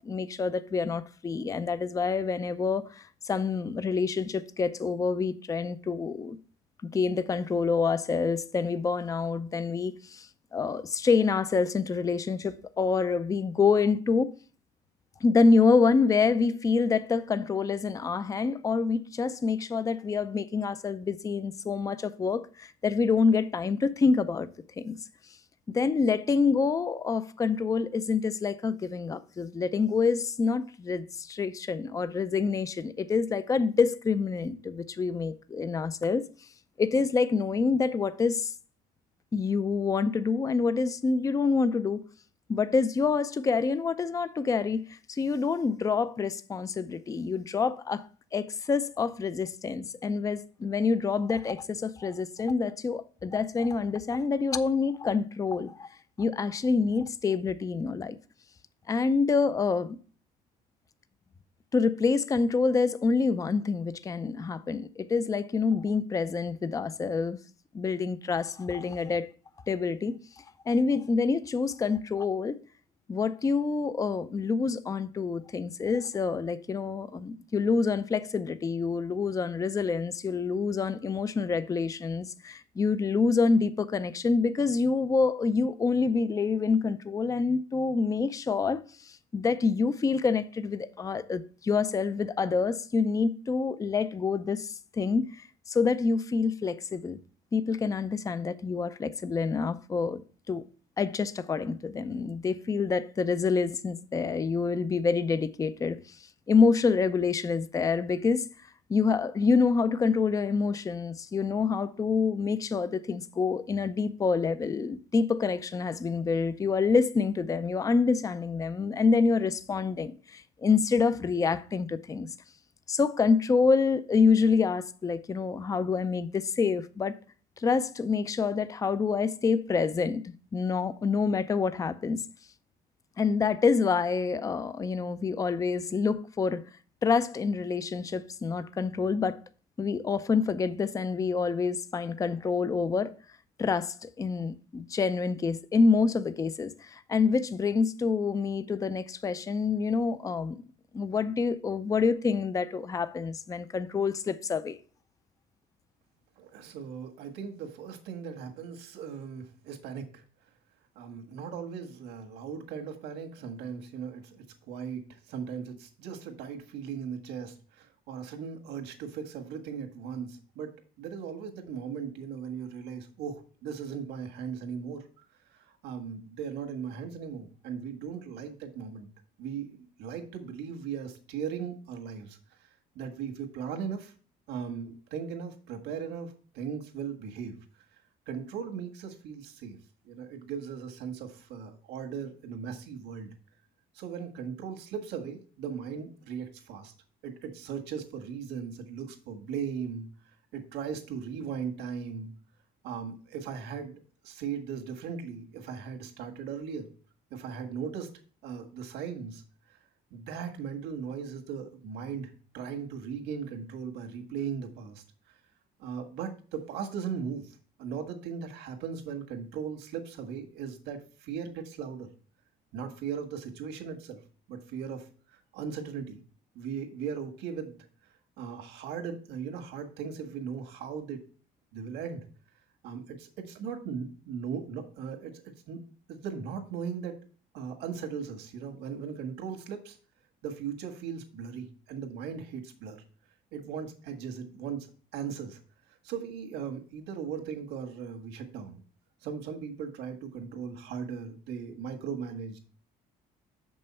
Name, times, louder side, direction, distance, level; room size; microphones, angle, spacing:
voice 1, 0.0-6.4 6.8-14.4 15.2-24.5 24.8-25.0 25.7-36.3 36.8-38.5 39.3-42.0 42.5-58.2 58.9-60.0 61.7-67.4 67.7-69.3 69.7-72.6 73.1-97.2 97.5-100.2 100.5-100.7 101.0-108.5 108.9-122.3 122.9-127.2 127.6-132.2 133.2-136.7 137.0-139.4 139.8-143.1 143.6-150.6 150.9-154.8, left 5 dB, 20° left, 0.4 m, -27 dB
voice 2, 156.4-160.2 160.9-179.1 179.4-182.7 182.9-184.1 184.5-187.6 188.3-189.8 190.0-193.3 193.9-196.9 197.2-200.1 200.5-202.3 202.8-206.9 207.3-208.1 208.4-209.4 209.7-209.8 210.1-215.4 215.8-222.1 222.7-224.2 224.5-226.2 226.5-227.9 228.4-231.2 231.7-232.2 232.8-235.8 236.1-237.2 237.5-240.0 240.4-243.0 243.5-244.9 245.1-245.6 246.0-248.8 249.2-252.6, right 7 dB, 85° right, 1.6 m, -38 dB
6.6 x 5.5 x 4.2 m
cardioid pair, 110°, 17 cm